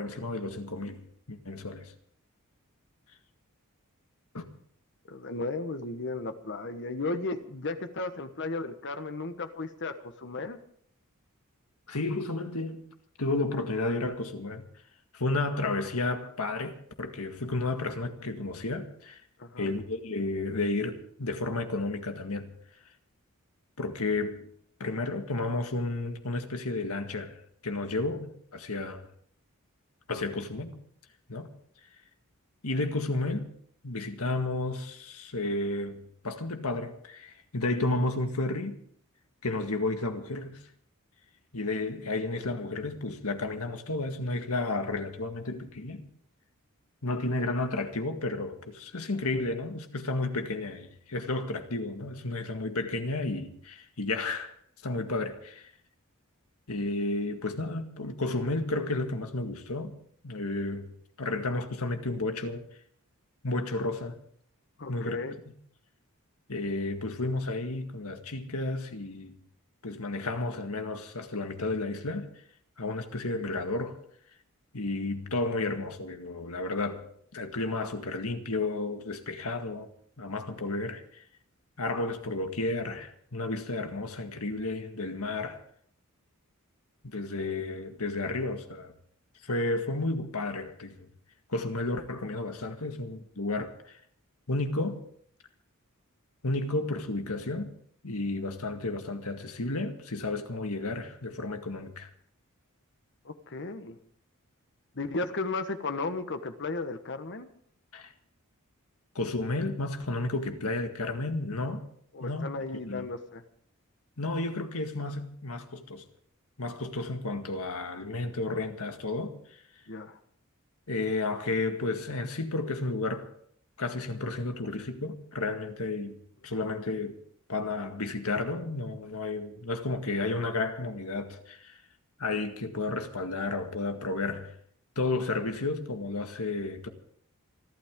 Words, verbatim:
encima de los cinco mil mensuales. De nuevo es vivir en la playa. Y oye, ya que estabas en Playa del Carmen, ¿nunca fuiste a Cozumel? Sí, justamente tuve la oportunidad de ir a Cozumel. Fue una travesía padre porque fui con una persona que conocía, Ajá. el de, de ir de forma económica también. Porque primero tomamos un- una especie de lancha que nos llevó hacia, hacia Cozumel, ¿no? Y de Cozumel visitamos eh, bastante padre. Y de ahí tomamos un ferry que nos llevó a Isla Mujeres. Y de ahí en Isla Mujeres, pues la caminamos toda. Es una isla relativamente pequeña. No tiene gran atractivo, pero pues es increíble, ¿no? Es que está muy pequeña y es lo atractivo, ¿no? Es una isla muy pequeña y, y ya, está muy padre. Y pues nada, por Cozumel creo que es lo que más me gustó. Eh, rentamos justamente un bocho, un bocho rosa, muy Ok. grande. Eh, pues fuimos ahí con las chicas y pues manejamos al menos hasta la mitad de la isla a una especie de mirador y todo muy hermoso, digo, la verdad, el clima súper limpio, despejado, a más no poder, árboles por doquier, una vista hermosa, increíble del mar desde, desde arriba, o sea, fue, fue muy padre. Digo. Cozumel lo recomiendo bastante, es un lugar único único por su ubicación y bastante, bastante accesible si sabes cómo llegar de forma económica. Ok. ¿Dirías que es más económico que Playa del Carmen? Cozumel, más económico que Playa del Carmen, no, ¿O están no, ahí y dándose? no, yo creo que es más, más costoso, más costoso en cuanto a alimentos, rentas, todo. Ya. Eh, aunque pues en sí porque es un lugar casi cien por ciento turístico, realmente solamente van a visitarlo, no, no hay, no es como que haya una gran comunidad ahí que pueda respaldar o pueda proveer todos los servicios como lo hace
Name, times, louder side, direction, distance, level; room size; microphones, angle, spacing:
voice 1, 0.0-1.9 4.3-4.5 11.9-12.9 13.2-14.6 15.1-19.2 19.6-22.5 23.8-24.5 24.8-29.1 30.1-30.8 31.3-31.5 32.6-33.5 33.8-38.8 39.4-40.6 41.5-46.1 47.0-54.5 54.8-55.7 56.7-59.9 60.2-60.9 61.2-62.6 63.4-64.2 64.9-65.2 65.5-65.6 66.5-69.4 69.8-72.3 72.8-74.0 74.7-79.9 80.2-81.2 81.8-85.6 87.0-88.9 89.4-91.1 91.5-93.9 94.5-95.0 96.4-97.7 98.0-102.1 107.9-108.1 109.2-111.9 112.2-113.1 114.2-116.0 116.6-119.4 120.9-123.3 123.8-127.2 127.5-131.8 132.2-134.6 135.0-136.9, left 2 dB, 80° left, 1.9 m, -32 dB
voice 2, 5.1-10.6 19.4-19.7 64.8-65.4 103.2-104.0 104.9-107.5 112.1-113.4 119.9-120.2, left 3 dB, 55° left, 1.3 m, -35 dB
27.5 x 12.5 x 3.8 m
head